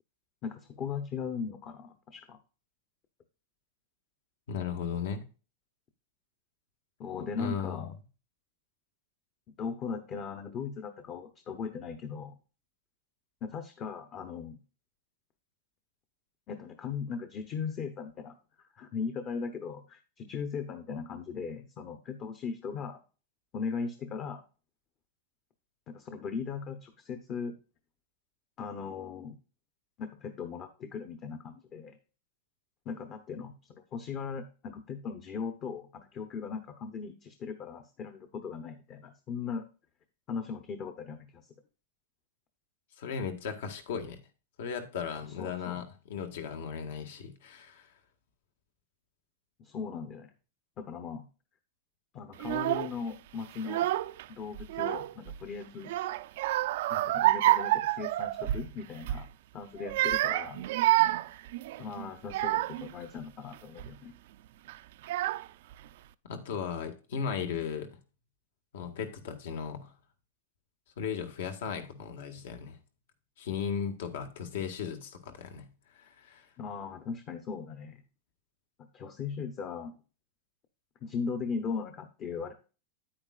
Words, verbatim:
なんかそこが違うのかな、確か。なるほどね。そうで、うなんか、ん。どこだっけな、なんかドイツだったかをちょっと覚えてないけど、確か、あの、えっとね、かん、なんか受注生産みたいな、言い方あれだけど、受注生産みたいな感じで、そのペット欲しい人がお願いしてから、なんかそのブリーダーから直接、あの、なんかペットをもらってくるみたいな感じで、なんかなんていうの、その欲しがら、なんかペットの需要と、あと供給がなんか完全に一致してるから捨てられることがないみたいな、そんな話も聞いたことあるような気がする。それめっちゃ賢いね。それやったら無駄そうそな命が生まれないし。う。そうなんだよね。だからまあ、あの、代わりの町の動物を、なんかとりあえず、なんていうの、言い方あれだけど生産しとくみたいなスタンスでやってるから、みんなその、まあ、そういう人が生まれちゃうのかなと思うよね。あとは、今いる、そのペットたちの、それ以上増やさないことも大事だよね。避妊とか去勢手術とかだよね。ああ、確かにそうだね。去勢手術は人道的にどうなのかっていうあれ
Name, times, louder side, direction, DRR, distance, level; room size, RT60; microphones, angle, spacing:
voice 1, 0.4-2.4 7.0-7.9 9.6-12.3 13.4-14.6 16.5-23.0 23.5-24.4 25.9-27.5 28.6-29.4 30.0-32.0 32.9-39.6 40.3-41.5 45.2-45.9 49.6-50.3 50.8-51.3 52.1-53.9 54.3-55.9 56.9-59.3 59.5-60.6 61.8-64.1 76.6-78.0 78.9-79.9 81.0-82.5, left 5 dB, 30° left, 8 dB, 0.8 m, -38 dB
voice 2, 4.5-5.2 7.4-7.9 43.0-44.2 44.6-47.9 66.2-67.9 68.7-69.9 71.0-72.8 73.4-75.7 75.9-76.5, left 7 dB, 75° left, 6 dB, 1.7 m, -36 dB
Child speech kid speaking / Crying sobbing, 52.4-52.9 53.6-54.2 54.6-55.4 55.8-58.7 59.0-59.3 59.8-62.9 63.5-63.9 64.7-64.8 65.0-65.7, right 16 dB, 60° right, 0.4 m, -28 dB
9.6 x 8.7 x 2.4 m, 0.34 s
supercardioid pair, 150°, 0 cm